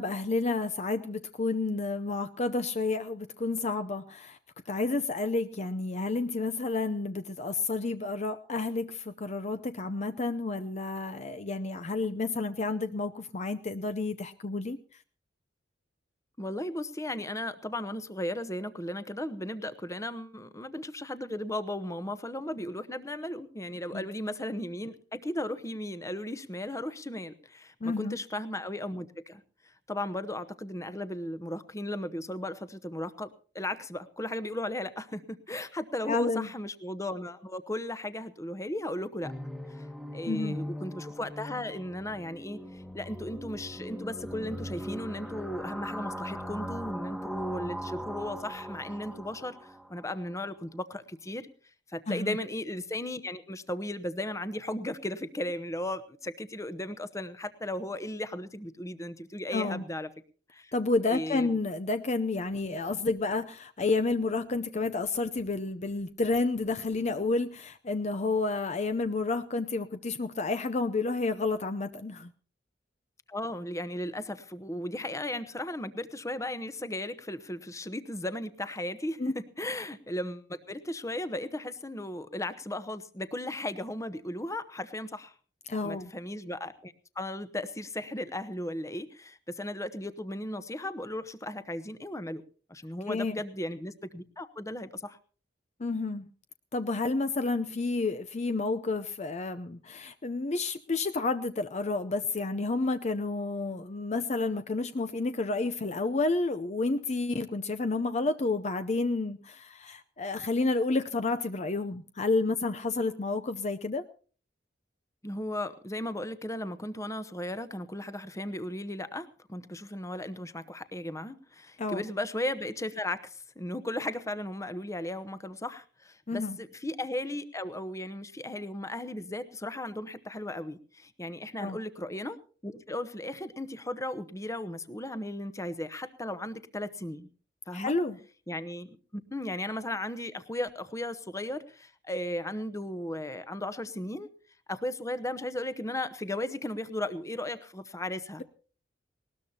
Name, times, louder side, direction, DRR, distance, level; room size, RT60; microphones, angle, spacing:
voice 1, 0.0-4.4 4.7-14.8 23.9-24.0 27.8-28.2 36.1-36.5 40.3-40.6 52.1-52.4 59.5-59.8 60.7-72.3 79.2-79.3 85.7-86.1 93.1-93.4 95.8-96.3 96.7-114.1 121.8-122.0 126.3-126.6 131.6-131.8 137.7-138.2, left 3 dB, 40° left, 10 dB, 0.6 m, -30 dB
voice 2, 16.4-29.4 29.9-33.3 33.5-39.3 39.8-39.9 40.1-49.6 49.9-51.5 51.9-60.1 60.5-60.7 61.1-61.5 73.3-85.3 85.8-92.4 92.7-95.2 115.2-137.3 137.7-137.9 138.5-144.3 144.7-148.4, left 1 dB, 15° left, 13 dB, 0.9 m, -36 dB
sound 1, 39.2-50.0, equal, ahead, 1.3 m, -39 dB
19.5 x 19.0 x 2.8 m, 0.39 s
head